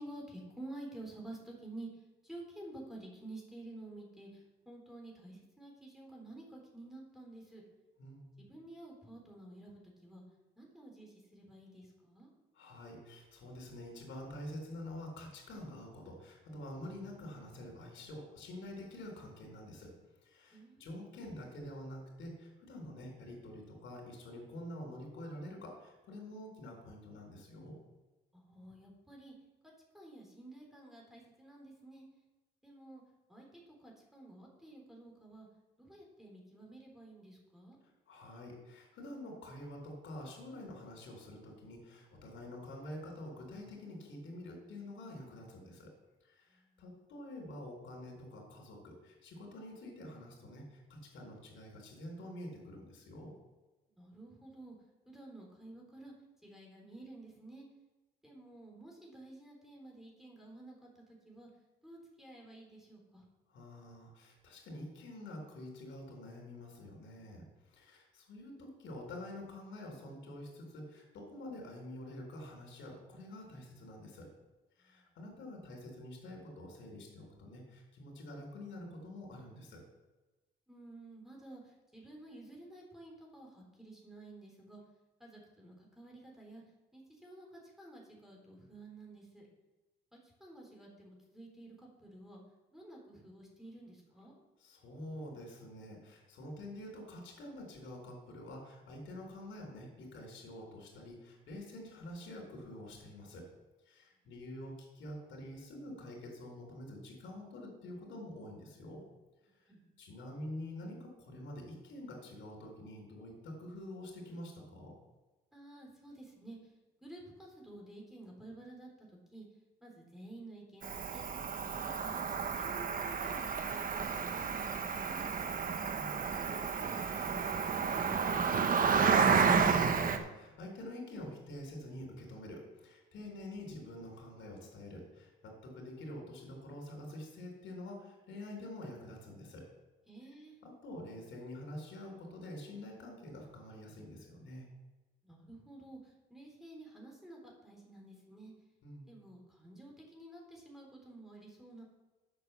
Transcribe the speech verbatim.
が結婚相手を探すときに条件ばかり気にしているのを見て、本当に大切な基準が何か気になったんです。うん、自分に合うパートナーを選ぶときは何を重視すればいいですか？はい、そうですね。一番大切なのは価値観が合うこと、あとは無理なく話せる相性、信頼できる関係なんです。うん、条件だけではなくて、普段のね、やりとりとか、一緒に困難を乗り越えられるか、これも大きなポイントなんですよ。ああ、やっぱり価値観や信頼感が大切なんですね。でも、相手と価値観が合っているかどうかはどうやって見極めればいいんですか？はい。普段の会話とか将来の話をするときに、お互いの考え方を具体的に聞いてみるっていうのが役立つんです。例えばお金とか家族、仕事について話すとね、価値観の違いが自然と見えてくるんですよ。なるほど。普段の会話から違いが見えるんですね。でも、もし大事なテーマで意見が合わなかったときは、どう付き合えばいいでしょうか？あー、確かに意見が食い違うと悩みますよね。そういう時はお互いの考えを尊重しつつ、どこまで歩み寄れるか話し合う。これが大切なんです。あなたが大切にしたいことを整理しておくとね、気持ちが楽になることもあるんです。うーん、まだ自分の譲れないポイントがはっきりしないんですが、家族との関わり方や日常の価値観が違うと不安なんです。価値観が違っても続いているカップルはどんな工夫をしているんですか？そうですね。その点で言うと価値観が違うカップルは相手の考えをね、理解しようとしたり、冷静に話し合う工夫をしています。理由を聞き合ったり、すぐ解決を求めず時間を取るっていうことも多いんですよ。ちなみに何かこれまで意見が違う時にどういった工夫をしてきましたか？ああ、そうですね。グループ活動で意見がバラバラだった時、まず全員の意見を聞いて、自分の考えを伝えて話し合ったり、相手の意見を否定せずに受け止める。丁寧に自分の考えを伝える。納得できる落としどころを探す姿勢っていうのは恋愛でも役立つんです。えー、あと、冷静に話し合うことで信頼関係が深まりやすいんですよね。なるほど。冷静に話すのが大事なんですね。うん。でも、感情的になってしまうこともありそうな。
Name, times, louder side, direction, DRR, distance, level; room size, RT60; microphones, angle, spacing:
voice 1, 0.0-7.6 8.4-10.2 10.6-12.3 20.5-20.9 28.3-29.3 29.6-32.0 32.6-33.0 33.3-35.5 35.8-37.8 46.5-46.8 53.9-54.8 55.1-56.1 56.4-57.7 58.2-61.5 61.8-63.3 74.8-75.1 80.7-84.8 85.2-86.6 86.9-89.4 90.2-92.4 92.7-94.3 104.1-104.3 109.7-109.9 115.5-116.7 117.0-119.5 119.8-122.2 122.6-125.6 126.2-129.1 140.1-140.6 145.2-148.5 149.1-151.8, right 2 dB, ahead, -1 dB, 3.6 m, -51 dB
voice 2, 12.5-19.9 20.2-27.7 37.8-45.9 46.2-53.3 63.5-74.3 74.8-79.8 94.6-103.5 103.8-109.0 109.5-109.7 110.0-114.9 125.9-126.2 129.2-139.7 140.6-144.7 148.8-149.1, left 1 dB, 75° left, 0 dB, 4.0 m, -47 dB
Cricket, 120.8-130.2, right 6 dB, 45° right, 1.1 m, -31 dB
8.6 x 6.8 x 6.9 m, 1.2 s
cardioid pair, 90°, 20 cm